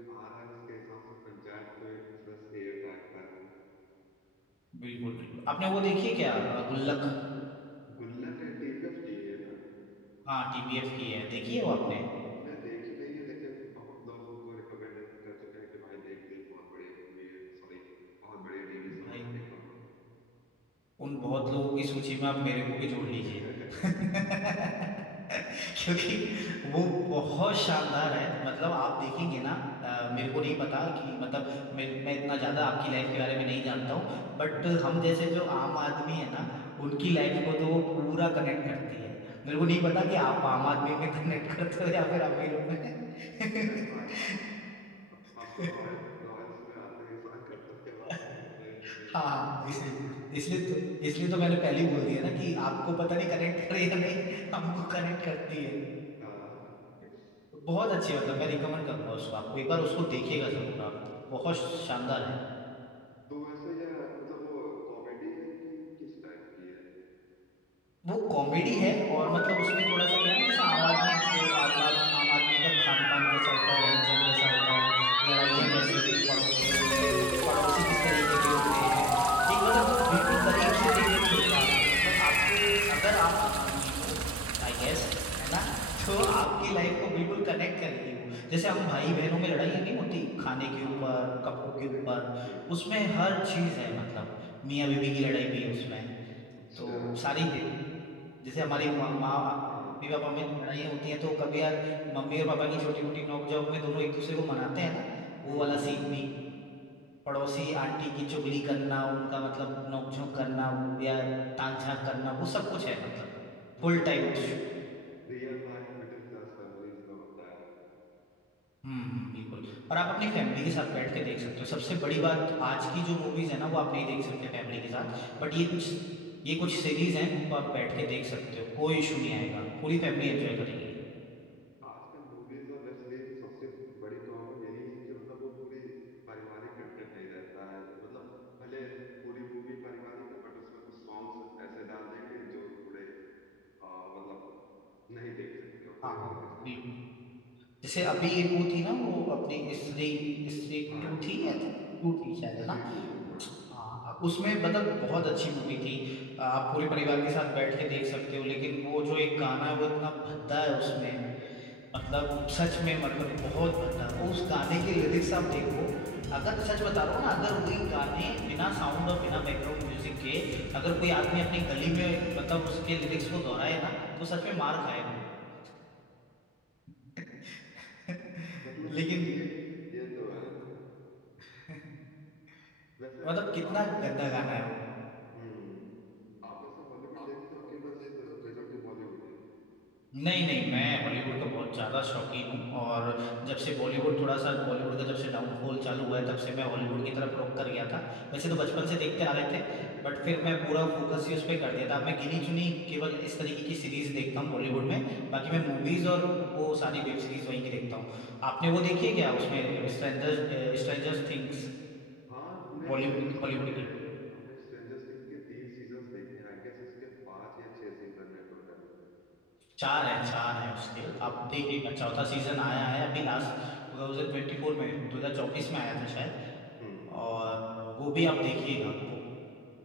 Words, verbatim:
महाराष्ट्र के हिसाब से पंचायत तो एक बस एयर टैग पर है। बिल्कुल बिल्कुल, आपने वो देखी है क्या गुल्लक? गुल्लक है टीवीएफ की है ना? हाँ टीवीएफ की है, देखी है वो आपने? मैं देखी नहीं है लेकिन बहुत लोगों को रिकमेंड कर चुके हैं कि भाई देख देख बहुत बढ़िया मूवी है, सॉरी बहुत बढ़िया टीवी शो है, भाई देखो। उन बहुत लोगों की सूची में आप मेरे को भी जोड़ लीजिए क्योंकि वो बहुत शानदार है। मतलब आप देखेंगे ना, अ, मेरे को नहीं पता कि मतलब मैं मैं इतना ज़्यादा आपकी लाइफ के बारे में नहीं जानता हूँ, बट हम जैसे जो आम आदमी है ना, उनकी लाइफ को तो वो पूरा कनेक्ट करती है। मेरे को नहीं पता कि आप आम आदमी में कनेक्ट करते हो या फिर अमीर अरे में भाई अब अब तो रॉयल रॉयल्स में आते हैं इंसान करता क्या बात है, मैं मैं हाँ इसलिए इसलिए तो इसलिए तो मैंने पहले ही बोल दिया ना कि आपको पता नहीं कनेक्ट करे या नहीं, हमको कनेक्ट करती है। हाँ बहुत अच्छी, मतलब मैं रिकमेंड करूंगा उसको, आपको एक बार उसको देखिएगा जरूर आप, बहुत शानदार है। तो वैसे ये मतलब वो कॉमेडी है कि किस टाइप की है? वो कॉमेडी है और मतलब उसमें थोड़ा सा क्या है ना, जैसे आम आदमी जो आम आदमी आम आदमी का खान पान कैसा होता है, रहन सहन कैसा होता है, लड़ाइयाँ कैसी होती हैं पड़ोसियों से, पड़ोसी किस तरीके के होते हैं, एक मतलब बिल्कुल करीब से रिलेट होता है। मतलब आपको अगर आप आदमी हो, आई गेस, है ना, तो आपकी लाइफ को बिल्कुल कनेक्ट करेगी वो। जैसे हम भाई बहनों में लड़ाइयाँ नहीं होती खाने के ऊपर, कपड़ों के ऊपर, बिल्कुल। उसमें हर चीज़ है। मतलब मियाँ बीवी की लड़ाई भी है उसमें, तो अच्छा। सारी है। जैसे हमारी माँ माँ- मम्मी पापा में लड़ाई होती है तो कभी यार मम्मी और पापा की छोटी मोटी नोक झोंक में दोनों एक दूसरे को मनाते हैं ना, वो वाला सीन भी। पड़ोसी आंटी की चुगली करना, उनका मतलब नोक झोंक करना या ताक झांक करना, वो सब कुछ है मतलब फुल टाइम। मतलब real real life middle class families का होता है। हम्म हम्म, बिल्कुल। और आप अपनी फैमिली के साथ बैठ के देख सकते हो। सबसे बड़ी बात, आज की जो मूवीज है ना वो आप नहीं देख सकते फैमिली के साथ, बट ये कुछ ये कुछ सीरीज हैं उनको आप बैठ के देख सकते हो, कोई इशू नहीं आएगा, पूरी फैमिली एंजॉय करेगी। आजकल मूवीज और वेब सीरीज की सबसे बड़ी प्रॉब्लम यही है कि मतलब वो पूरी पारिवारिक कंटेंट नहीं रहता है। मतलब भले पूरी मूवी पारिवारिक है बट उसमें कुछ सॉन्ग्स ऐसे डाल देंगे जो थोड़े आ, मतलब नहीं देख सकते हो हाँ परिवार के साथ। बिल्कुल। जैसे अभी एक वो थी ना, वो अपनी स्त्री स्त्री हाँ टू थी या टू थी शायद, है ना? स्त्री टू, हाँ। हाँ उसमें मतलब बहुत अच्छी मूवी थी, आप पूरे परिवार के साथ बैठ के देख सकते हो। लेकिन वो जो एक गाना है वो इतना भद्दा है उसमें, मतलब सच में मतलब बहुत भद्दा। वो उस गाने के लिरिक्स आप देखो, अगर सच बता रहा हूँ ना, अगर वही गाने बिना साउंड और बिना बैकग्राउंड म्यूजिक के अगर कोई आदमी अपनी गली में मतलब उसके लिरिक्स को दोहराए ना, तो सच में मार खाएगा। मतलब लेकिन ये ये तो है। वैसे मतलब कितना आप गंदा गाना है वो। हम्म आप वैसे हॉलीवुड देखते हो कि बस मेजोरिटी बॉलीवुड ही? नहीं नहीं, मैं हॉलीवुड का बहुत ज़्यादा शौकीन हूँ, और जब से बॉलीवुड थोड़ा सा बॉलीवुड का जब से डाउनफॉल चालू हुआ है तब से मैं हॉलीवुड की तरफ रुख कर गया था। वैसे तो बचपन से देखते आ रहे थे, बट फिर मैं पूरा फोकस ही उस पर कर दिया था। अब मैं गिनी चुनी केवल इस तरीके की सीरीज देखता हूँ बॉलीवुड में, बाकी मैं मूवीज़ और वो सारी वेब सीरीज वहीं की देखता हूँ। आपने वो देखी है क्या उसमें, स्ट्रेंजर्स स्ट्रेंजर्स थिंग्स, हाँ हमने बॉलीवुड हॉलीवुड की? हमने स्ट्रेंजर थिंग्स के तीन सीजन्स देखे हैं, आई गेस इसके पांच या छह सीजन है टोटल। चार है, चार है उसके, आप देखिएगा। चौथा सीजन आया है अभी लास्ट दो हज़ार चौबीस में, दो हज़ार चौबीस में आया था शायद, हम्म और वो भी आप देखिएगा।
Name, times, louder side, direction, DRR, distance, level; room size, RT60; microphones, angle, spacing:
voice 1, 0.0-3.5 7.9-9.6 11.6-17.8 18.2-19.7 23.2-23.8 30.1-30.3 34.5-34.7 41.8-42.4 43.6-44.3 45.1-49.3 49.7-50.1 56.2-56.7 57.1-57.3 61.7-61.9 63.3-66.9 75.4-75.8 84.6-84.9 86.2-87.0 88.8-89.1 90.8-91.5 91.9-92.7 96.7-97.3 98.8-99.2 99.7-100.0 105.5-106.2 113.8-114.9 115.3-117.7 124.9-125.5 126.5-126.8 131.8-135.9 136.3-138.3 138.6-143.2 143.8-144.5 145.1-146.7 150.9-151.6 152.5-153.5 161.0-161.6 170.9-171.1 177.3-177.4 178.6-179.5 179.9-180.6 183.0-184.1 185.3-185.9 186.4-189.4 198.7-198.9 199.7-200.6 205.5-205.8 212.3-214.1 214.3-218.9 220.8-221.2 226.8-227.2, left 1 dB, 55° left, -4 dB, 4.5 m, -44 dB
voice 2, 4.7-7.2 10.3-12.0 19.1-19.3 21.0-23.4 23.7-24.7 25.3-43.7 44.1-44.3 45.6-45.7 48.0-48.2 48.8-49.9 50.3-55.8 57.5-60.9 61.3-62.4 68.0-96.1 96.8-97.6 98.4-99.5 99.9-106.3 107.3-111.3 111.6-113.2 113.8-114.5 118.8-124.2 124.5-126.0 126.4-130.9 146.0-146.2 146.6-146.8 147.8-151.5 152.0-152.8 153.7-161.2 162.1-175.2 177.4-177.9 178.3-179.3 181.4-181.8 182.5-182.6 183.2-184.8 186.2-186.4 187.2-187.3 187.8-188.3 190.1-211.7 212.8-213.7 219.8-226.5 227.1-229.2, left 1 dB, 30° left, -1 dB, 5.5 m, -31 dB
sound 1, 68.7-83.4, left 1 dB, 5° left, 0.7 m, -28 dB
sound 2, 76.6-86.5, right 6 dB, 90° right, 1.2 m, -35 dB
sound 3, 161.9-173.4, right 1 dB, 75° right, 3.3 m, -40 dB
25.5 x 23.0 x 9.9 m, 2.6 s
head